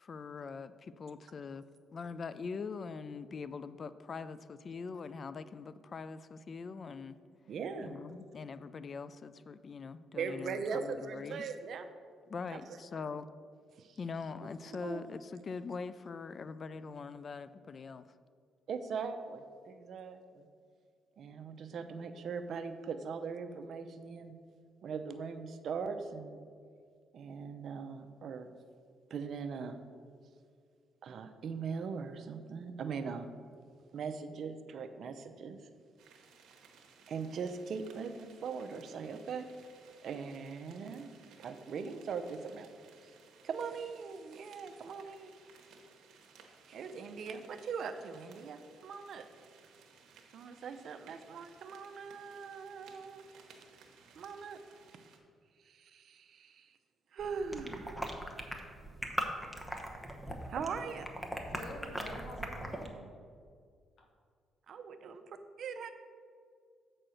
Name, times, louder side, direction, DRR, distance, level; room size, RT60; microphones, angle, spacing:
voice 1, 0.0-1.6 1.9-7.2 7.8-11.4 12.3-13.3 14.0-18.1, left 5 dB, 45° left, 14 dB, 0.3 m, -43 dB
voice 2, 7.5-7.9 10.1-11.9 12.5-12.6 13.8-14.0 14.7-15.0 18.7-20.5 21.2-24.3 24.8-26.4 27.1-28.5 29.1-29.8 31.0-33.3 33.9-35.6 37.1-39.5 40.0-41.1 41.4-42.7 43.0-43.1 43.4-45.3 46.7-49.3 50.3-53.2 54.2-54.6 55.6-56.7 57.1-58.3 60.5-61.1 64.7-66.0, right 5 dB, 60° right, 8 dB, 0.6 m, -40 dB
sound 1, 36.0-55.2, right 5 dB, 80° right, 1.0 m, -60 dB
sound 2, 57.2-62.9, equal, 5° left, 1.0 m, -40 dB
voice 3, 61.5-63.0 64.0-64.1, left 1 dB, 60° left, 2 dB, 1.2 m, -48 dB
7.8 x 4.4 x 6.4 m, 2.1 s
cardioid pair, 90°, 0 cm